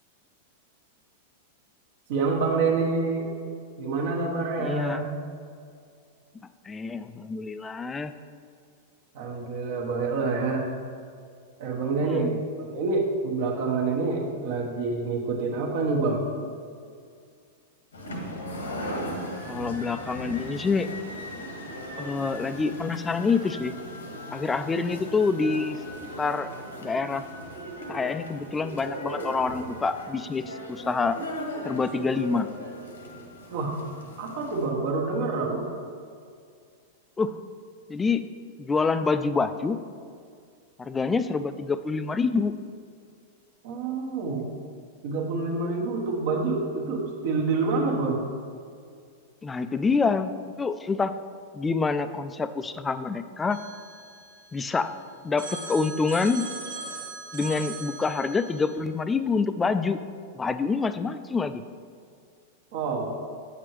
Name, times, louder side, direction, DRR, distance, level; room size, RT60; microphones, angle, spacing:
voice 1, 2.1-3.3 3.8-5.1 9.1-10.6 11.6-12.3 12.6-16.3 33.5-33.7 34.2-35.7 43.6-44.5 45.0-48.2 62.7-63.1, right 4 dB, 60° right, 0 dB, 1.1 m, -27 dB
voice 2, 4.6-5.0 6.7-8.1 12.0-12.4 19.5-20.9 22.0-23.7 24.3-25.8 26.2-26.5 26.8-27.2 27.9-31.2 31.6-32.5 37.2-37.4 37.9-38.2 38.6-39.8 40.8-42.5 49.4-51.1 51.5-53.6 54.5-54.9 55.2-56.5 57.3-60.0 60.4-61.6, left 4 dB, 15° left, 11 dB, 0.3 m, -26 dB
sound 1, 17.9-34.7, equal, 80° left, 1.1 m, -38 dB
Telephone, 53.5-54.9 55.4-58.7, right 4 dB, 85° right, 1.3 m, -40 dB
8.1 x 6.0 x 3.1 m, 2.2 s
figure-of-eight pair, 95°, 0 cm